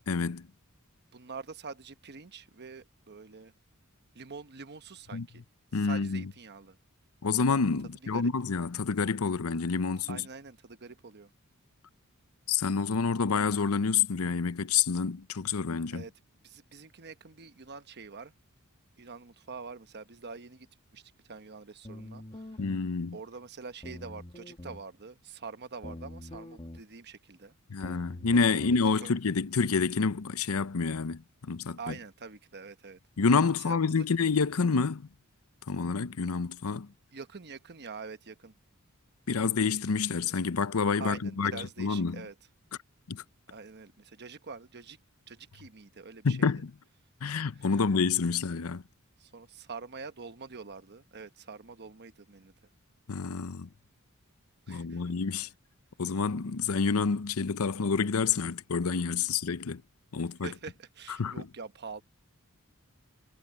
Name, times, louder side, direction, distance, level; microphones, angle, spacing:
voice 1, 0.1-0.5 5.1-5.3 5.7-6.2 7.2-10.2 12.5-16.0 22.6-23.2 27.7-31.9 33.2-35.1 35.7-36.9 39.3-42.2 43.1-43.2 46.2-46.6 47.2-48.8 53.1-53.7 54.7-55.5 56.0-59.8 60.1-60.5 61.2-61.4, left 5 dB, 85° left, 0.7 m, -28 dB
voice 2, 1.1-3.5 4.1-5.4 5.7-6.8 8.0-8.3 10.1-11.3 15.9-16.1 16.4-18.3 19.0-20.7 20.9-22.6 23.1-27.5 28.5-28.7 29.0-29.1 31.8-33.0 33.5-34.0 37.1-38.5 41.0-42.3 43.5-45.0 45.3-46.5 47.5-47.9 49.2-52.5 54.7-55.1 55.4-55.5 60.4-62.0, right 4 dB, 50° right, 1.1 m, -45 dB
sound 1, 21.9-22.8 23.8-24.8 25.8-26.8 27.8-28.8, left 1 dB, 25° left, 1.7 m, -44 dB
head